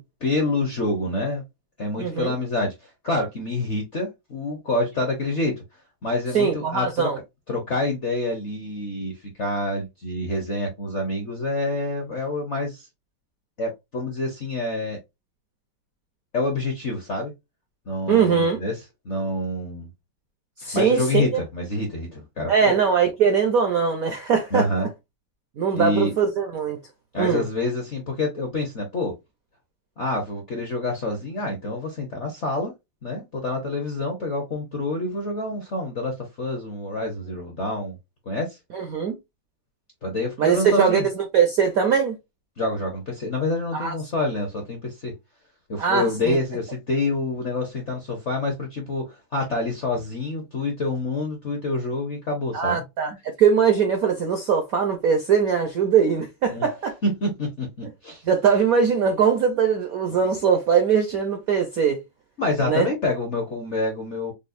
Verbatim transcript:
pelo jogo, né? É muito pela Uhum. amizade. Claro que me irrita o código estar daquele jeito, mas é Sim, muito com a razão. troca, trocar ideia ali, ficar de resenha com os amigos é, é o mais, é, vamos dizer assim, é, é o objetivo, sabe? Não, Uhum. entendeu? Não, mas o Sim, jogo sim. irrita, mas irrita, irrita, cara, É, pô. não, aí querendo ou não, né? Aham. Não dá pra E fazer muito. mas Hum. às vezes assim, porque eu penso, né, pô, ah, vou querer jogar sozinho, ah, então eu vou sentar na sala, né, botar na televisão, pegar o controle e vou jogar um, só um The Last of Us, um Horizon Zero Dawn, conhece? Uhum. Pra daí eu fico Mas jogando você joga sozinho. eles no P C também? Jogo, jogo no P C. Na verdade eu não tenho Ah, sim. console, né, eu só tenho P C. Eu, fui- Ah, eu dei, sim. esse- eu citei o negócio de sentar no sofá, mas pra tipo, ah, tá ali sozinho, tu e teu mundo, tu e teu jogo e acabou, sabe? Ah, tá. É porque eu imaginei, eu falei assim, no sofá, no P C, me ajuda aí, né? Hum. Já tava imaginando como você tá usando o sofá e mexendo no P C, Mas ah, né? também pego o meu, pego o meu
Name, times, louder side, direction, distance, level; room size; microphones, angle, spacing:
voice 1, 0.0-1.4 1.8-5.6 6.0-7.1 7.5-12.9 13.6-15.0 16.3-17.3 17.9-18.8 19.0-19.9 20.7-22.7 24.5-24.9 25.7-26.1 27.1-29.1 30.0-32.7 33.0-37.9 38.3-38.6 40.0-41.0 42.6-45.1 45.7-52.8 56.5-56.6 57.0-58.2 62.4-64.3, left 2 dB, 55° left, 0.7 m, -27 dB
voice 2, 2.0-2.4 6.3-7.2 18.1-18.6 20.6-21.4 22.5-24.9 25.6-26.8 27.2-27.5 38.7-39.2 40.4-42.2 43.7-43.9 45.8-46.4 52.5-57.0 58.2-62.0 62.6-62.9, right 6 dB, 70° right, 0.8 m, -21 dB
5.1 x 2.1 x 2.5 m
omnidirectional pair, 2.3 m